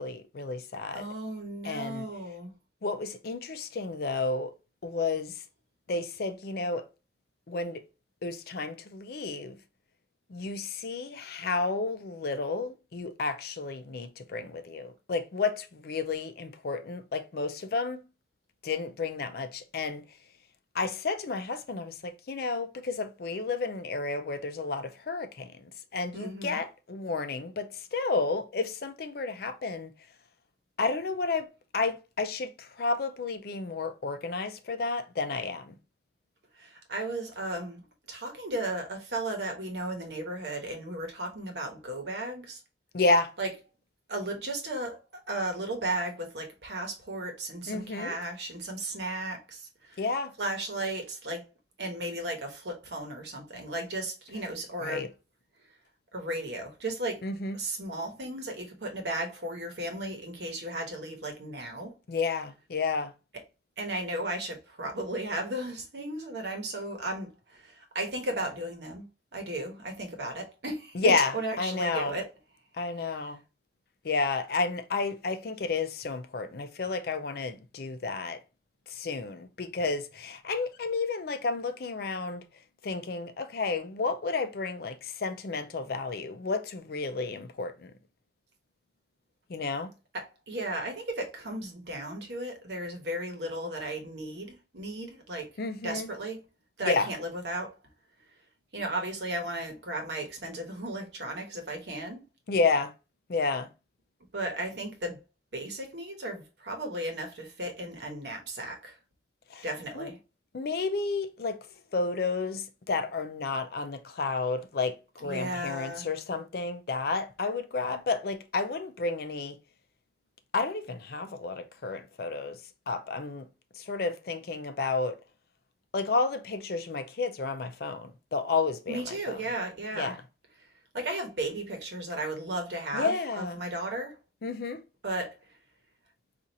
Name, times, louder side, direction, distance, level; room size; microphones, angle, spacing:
voice 1, 0.0-1.1 1.6-2.1 2.8-4.5 4.8-5.4 5.9-6.8 7.5-7.8 8.2-9.6 10.3-18.0 18.6-20.0 20.7-29.9 30.8-31.5 31.7-35.7 42.9-43.3 47.7-48.2 50.0-50.3 54.8-55.1 57.2-57.6 62.1-63.1 70.9-72.2 72.8-73.4 74.0-78.4 78.9-82.5 82.8-87.9 89.5-89.9 95.6-96.1 96.8-97.1 102.5-102.9 103.3-103.7 109.5-109.6 109.9-110.1 110.5-111.6 111.9-119.6 120.5-122.6 122.9-123.5 123.7-125.2 125.9-129.4 130.0-130.2 132.9-133.6 134.4-134.8, left 3 dB, 60° left, 0.5 m, -31 dB
voice 2, 0.9-2.5 26.1-26.6 36.6-37.8 38.1-42.6 43.4-43.5 44.1-45.0 45.3-50.0 50.4-51.5 51.8-55.1 56.1-57.2 57.6-61.9 63.8-72.3 73.0-73.1 90.1-95.5 95.8-96.4 96.8-97.7 98.7-102.2 104.3-105.2 105.5-109.0 109.6-110.2 115.2-116.1 128.9-130.2 130.9-134.2 135.0-135.4, right 1 dB, 70° right, 1.0 m, -35 dB
4.2 x 2.5 x 2.6 m
head